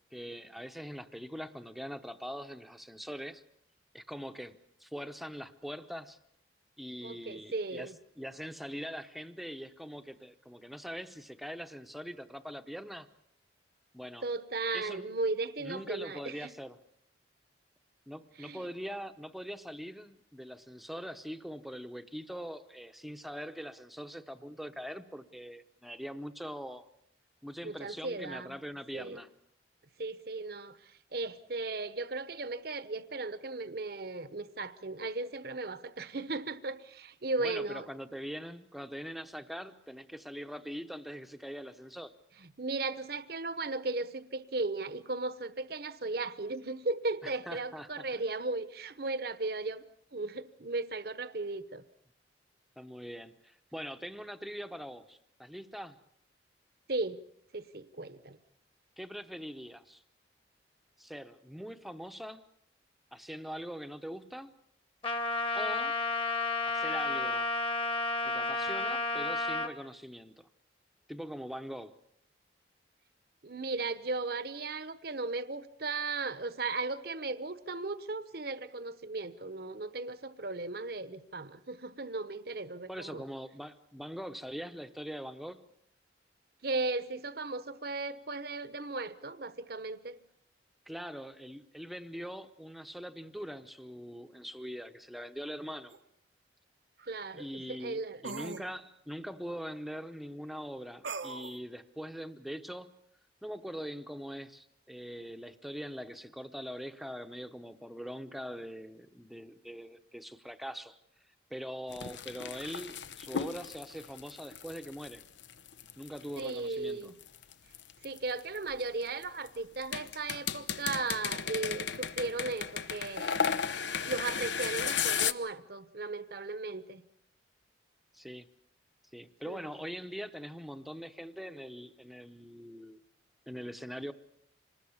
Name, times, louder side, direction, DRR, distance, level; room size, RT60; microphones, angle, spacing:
voice 1, 0.1-3.4 3.9-6.2 6.8-7.9 8.2-13.1 13.9-14.2 14.7-15.1 15.6-16.8 18.1-26.9 27.4-29.3 37.4-42.1 47.2-48.2 52.8-56.0 59.0-60.0 61.0-62.4 63.1-64.5 65.5-65.9 66.6-67.5 68.2-70.5 71.1-72.0 82.9-85.6 90.9-95.9 97.3-102.9 103.4-111.0 111.5-115.2 116.0-117.1 128.1-128.5 129.1-133.0 133.5-134.1, equal, ahead, 8 dB, 0.9 m, -42 dB
voice 2, 7.0-7.9 14.2-16.5 18.4-18.6 27.6-28.6 28.9-29.2 30.0-37.9 42.6-49.8 50.1-51.8 56.9-57.2 57.5-58.4 73.4-83.2 86.6-90.2 97.0-98.2 116.4-117.2 118.0-123.4 124.0-127.0 129.5-129.6, right 3 dB, 55° right, 13 dB, 1.0 m, -36 dB
Trumpet, 65.0-69.7, left 3 dB, 30° left, 1.5 m, -31 dB
sound 1, 95.9-96.0 98.2-98.7 101.0-101.6, right 4 dB, 85° right, 1.1 m, -39 dB
sound 2, 111.9-116.5 117.2-119.5 119.8-125.3, left 7 dB, 80° left, 0.9 m, -34 dB
26.0 x 20.0 x 7.2 m, 0.70 s
head